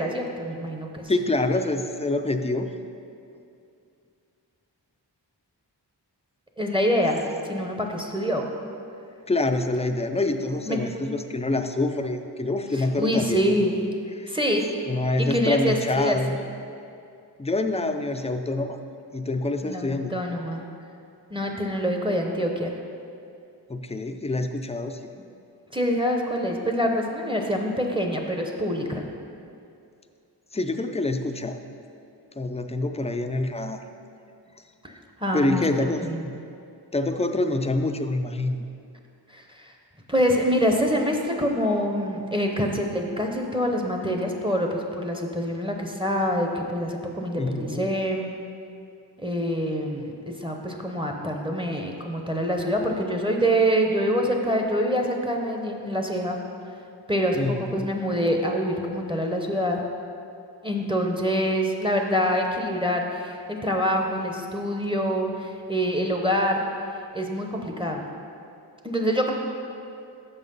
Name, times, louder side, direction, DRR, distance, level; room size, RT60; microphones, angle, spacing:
voice 1, 0.0-1.1 6.6-8.4 10.7-10.9 12.7-13.9 14.3-14.7 15.2-16.2 19.6-20.6 21.3-22.8 25.7-29.0 35.2-35.6 36.0-36.2 39.3-39.7 40.1-48.3 49.2-56.4 57.1-59.8 60.6-66.6 67.1-68.0 68.8-69.3, equal, 10° right, 2 dB, 0.7 m, -25 dB
voice 2, 1.1-2.8 9.3-13.5 14.2-14.4 14.9-16.4 17.4-18.8 19.1-20.1 23.7-25.0 30.5-31.6 32.4-33.8 35.3-36.3 36.9-38.6 47.4-47.9 57.4-57.9, left 2 dB, 15° left, 7 dB, 0.4 m, -26 dB
7.0 x 5.6 x 5.4 m, 2.5 s
wide cardioid pair, 55°, 43 cm